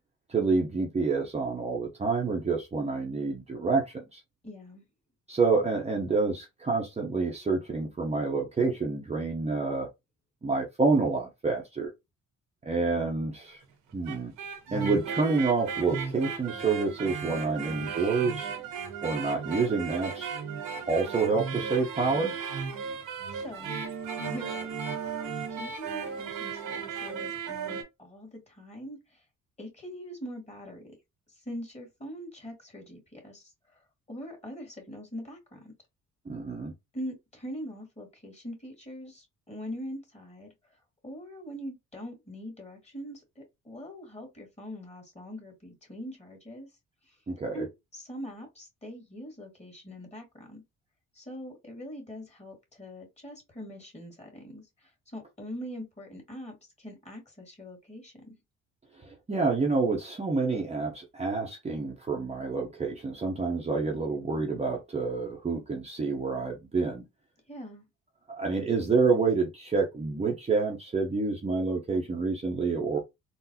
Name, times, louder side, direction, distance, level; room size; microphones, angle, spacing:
voice 1, 0.3-4.2 5.3-9.9 10.4-11.9 12.6-13.6 13.9-14.3 14.7-18.5 19.0-20.4 20.8-22.3 36.3-36.7 47.3-47.6 59.0-67.0 68.3-73.0, right 4 dB, 20° right, 0.7 m, -28 dB
voice 2, 4.4-4.8 17.6-17.9 23.3-23.7 24.2-24.7 25.5-29.2 29.6-30.9 31.3-35.7 36.9-40.5 41.0-46.7 47.0-47.2 47.5-50.6 51.1-58.4 67.5-67.8, equal, 20° left, 1.8 m, -42 dB
sound 1, 13.9-27.8, right 6 dB, 80° right, 1.1 m, -35 dB
3.8 x 2.0 x 2.8 m
cardioid pair, 90°, 30 cm